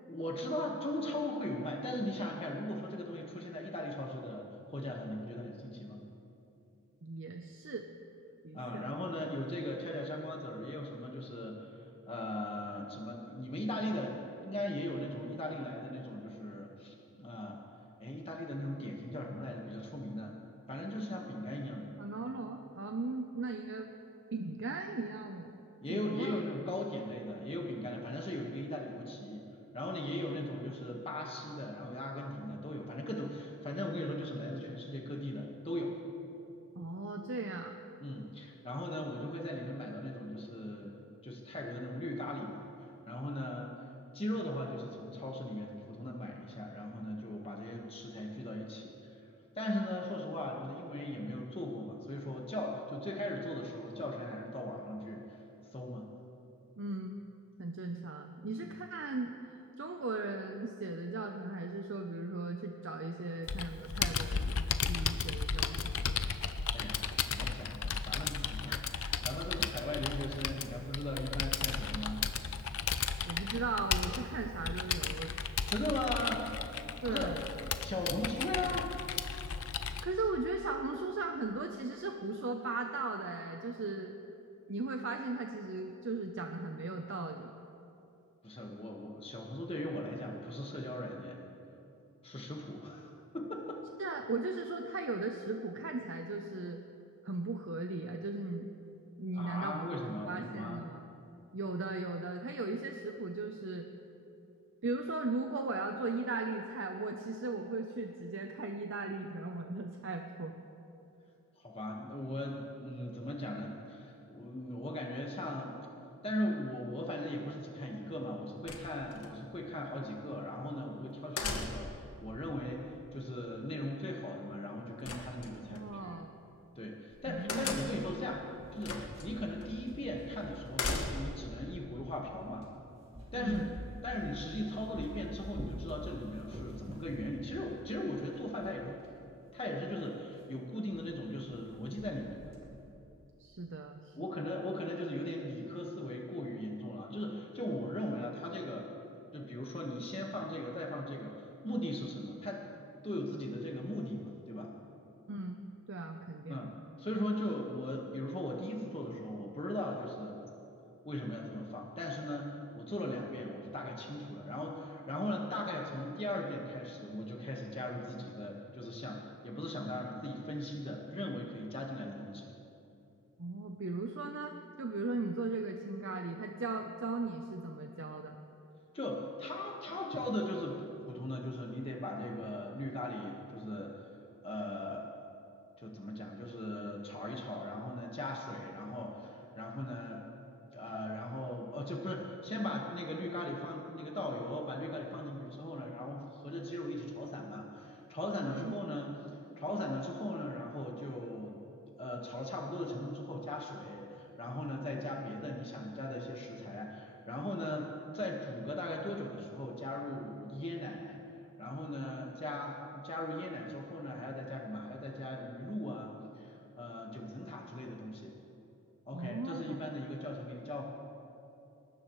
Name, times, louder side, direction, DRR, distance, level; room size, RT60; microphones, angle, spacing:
voice 1, 0.1-6.0 8.5-11.8 12.1-17.6 18.0-20.4 20.7-21.9 25.8-29.5 29.7-36.0 38.0-42.6 43.1-43.7 44.1-48.9 49.5-55.2 55.7-56.1 66.7-72.3 75.7-76.5 77.1-77.4 77.8-78.9 88.4-91.4 92.2-93.8 99.4-100.9 111.6-115.8 116.2-126.2 126.8-132.7 133.3-133.7 134.0-139.0 139.5-142.6 144.2-148.9 149.3-152.6 153.0-154.7 156.5-156.7 157.0-160.4 161.0-172.5 178.9-180.8 181.1-183.9 184.4-185.0 185.8-190.3 190.7-199.2 199.6-201.6 202.0-211.2 211.6-218.3 219.0-220.8, left 1 dB, 25° left, 0 dB, 1.5 m, -39 dB
voice 2, 7.0-7.8 8.4-8.8 22.0-23.9 24.3-25.5 25.9-26.4 36.8-37.7 56.8-57.2 57.6-64.5 64.9-66.3 73.2-75.3 77.0-77.4 80.0-84.1 84.7-87.5 94.0-96.8 97.2-98.7 99.2-100.0 100.3-101.0 101.5-103.9 104.8-110.5 125.7-126.4 127.3-127.8 133.3-133.6 143.4-144.2 155.3-155.6 155.9-156.7 173.4-178.4 198.4-198.7 219.1-219.8, right 3 dB, 55° right, 4 dB, 0.7 m, -38 dB
Computer keyboard, 63.5-80.0, left 6 dB, 70° left, 0.7 m, -35 dB
sound 1, 118.7-119.3 121.4-122.0 125.0-125.8 127.5-128.1 128.8-129.3 129.6-129.7 130.7-131.4, left 3 dB, 85° left, 1.7 m, -36 dB
sound 2, 127.1-128.2 128.5-131.5 132.1-132.2 132.6-132.8 133.1-139.2 139.5-139.6 139.8-139.9 140.3-140.5 140.9-141.1 141.3-141.7 142.0-142.9, equal, 30° right, 2.3 m, -48 dB
21.5 x 19.0 x 3.2 m, 2.8 s
head